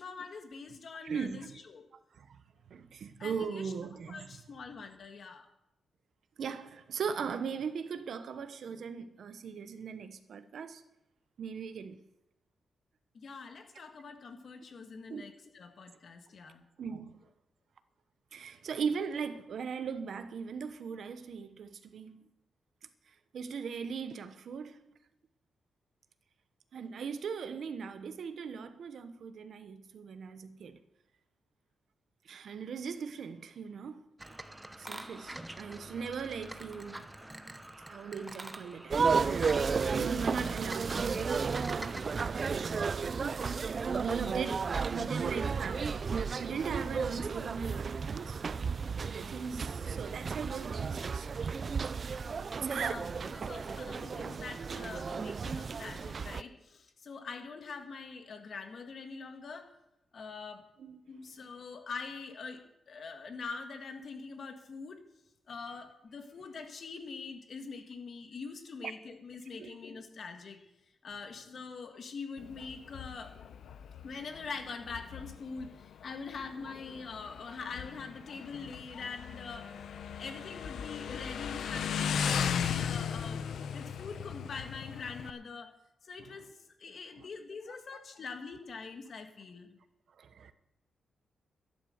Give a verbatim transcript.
song art is based on uh, this show. And did you Oh, show okay. watch Small Wonder? Yeah. Yeah. So uh, maybe we could talk about shows and uh, series in the next podcast. Maybe we can. Yeah, let's talk about comfort shows in the next uh, podcast. Yeah. Mm. So even like when I look back, even the food I used to eat used to be used to really eat junk food, and I used to like nowadays I eat a lot more junk food than I used to when I was a kid, and it was just different, you know. So it was, I used to never like feel I want to eat junk all the time. And we were not allowed to eat uh, we did we didn't like have we didn't have our own space in our own house. I think so that's why it's so That uh, makes me sad, right? So I don't have my uh, grandmother any longer. Uh, so I uh, uh, now that I'm thinking about food, uh, the food that she made is making me used to make it is making me nostalgic. Uh, so she would make uh, whenever I got back from school, I would have my uh, uh, I would have the table laid and uh, everything would be ready in front of me with, uh, uh, with food cooked by my grandmother. So it was i i- these these were such lovely times. I feel.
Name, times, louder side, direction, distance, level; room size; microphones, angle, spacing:
voice 1, 0.0-1.9 3.2-3.7 4.1-5.5 13.1-16.7 52.7-59.7 60.1-60.6 61.1-62.6 62.9-65.0 65.5-70.7 71.0-73.3 74.0-79.7 80.2-83.4 83.7-85.7 86.0-86.5 86.8-89.8, left 4 dB, 50° left, 1.9 m, -44 dB
voice 2, 1.0-1.6 2.1-2.4 2.7-4.3 6.4-10.8 11.4-12.0 15.1-15.2 16.8-17.2 18.3-22.3 23.3-24.8 26.7-30.8 32.2-34.1 34.8-37.0 37.9-39.5 39.9-41.5 42.5-42.8 43.7-45.9 46.4-48.4 48.9-51.5 51.8-51.9 52.7-53.0 60.8-61.0 69.6-69.7 87.2-87.3 87.9-88.0 90.2-90.5, right 6 dB, 60° right, 1.0 m, -39 dB
sound 1, 34.2-42.2, right 1 dB, 10° right, 0.9 m, -46 dB
sound 2, 38.9-56.4, right 5 dB, 40° right, 0.4 m, -33 dB
Motorcycle, 72.4-85.3, left 7 dB, 75° left, 0.8 m, -37 dB
12.5 x 11.0 x 6.6 m
wide cardioid pair, 145°, 0 cm